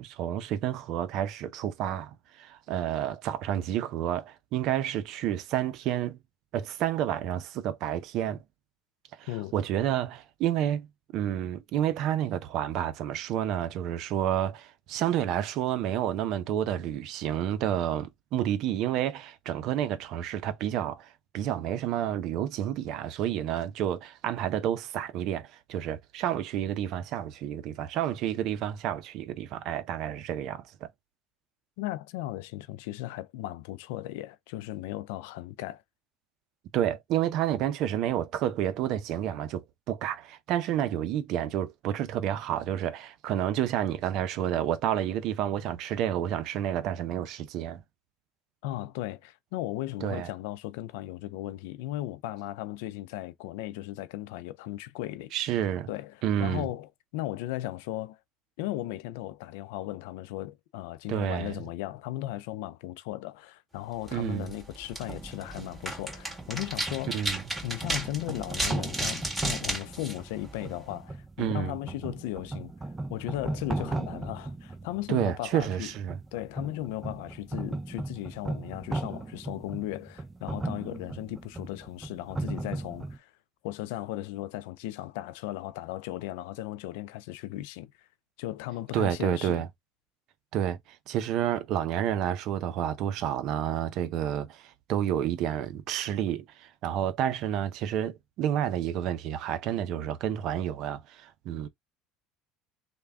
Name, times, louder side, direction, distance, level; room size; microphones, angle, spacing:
voice 1, 0.0-6.2 6.5-8.4 9.2-10.9 11.1-30.9 36.7-47.8 50.0-50.3 55.3-55.9 56.2-56.7 61.1-61.6 64.1-64.5 67.1-67.4 71.4-71.8 75.1-76.2 88.9-89.7 90.5-101.7, right 11 dB, 65° right, 0.6 m, -30 dB
voice 2, 31.8-35.8 48.6-55.3 55.9-58.2 58.6-67.3 67.6-72.7 73.1-75.9 76.3-83.3 83.6-87.9 88.4-89.6, left 15 dB, 80° left, 0.4 m, -36 dB
sound 1, 64.0-70.9, right 1 dB, ahead, 1.9 m, -35 dB
sound 2, 65.0-83.2, right 2 dB, 20° right, 0.6 m, -37 dB
3.3 x 2.2 x 3.4 m
supercardioid pair, 85°, 0 cm